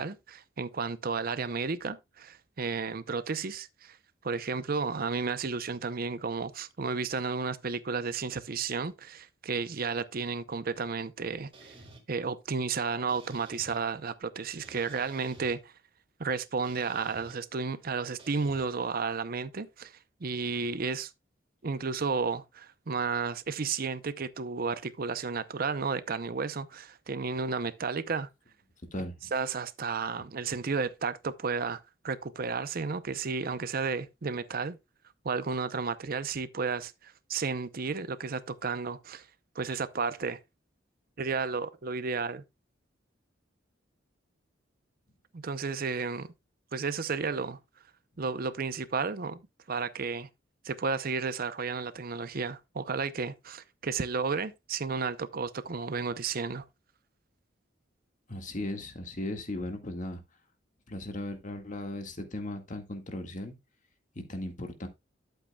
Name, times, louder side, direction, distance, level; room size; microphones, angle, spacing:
voice 1, 0.0-4.0 4.2-11.5 12.1-15.7 16.2-21.1 21.6-28.3 29.3-34.8 35.2-39.3 39.5-40.4 41.2-42.4 45.3-46.3 46.7-47.6 48.2-49.4 49.7-50.3 50.6-56.6, right 5 dB, 50° right, 0.7 m, -32 dB
sound 1, 11.5-12.0 13.1-13.8 14.6-15.6 16.6-17.4 18.2-18.6, right 2 dB, 30° right, 3.0 m, -51 dB
voice 2, 28.9-29.3 58.3-60.2 60.9-63.5 64.2-64.9, left 1 dB, 40° left, 1.9 m, -37 dB
12.0 x 7.9 x 2.3 m
head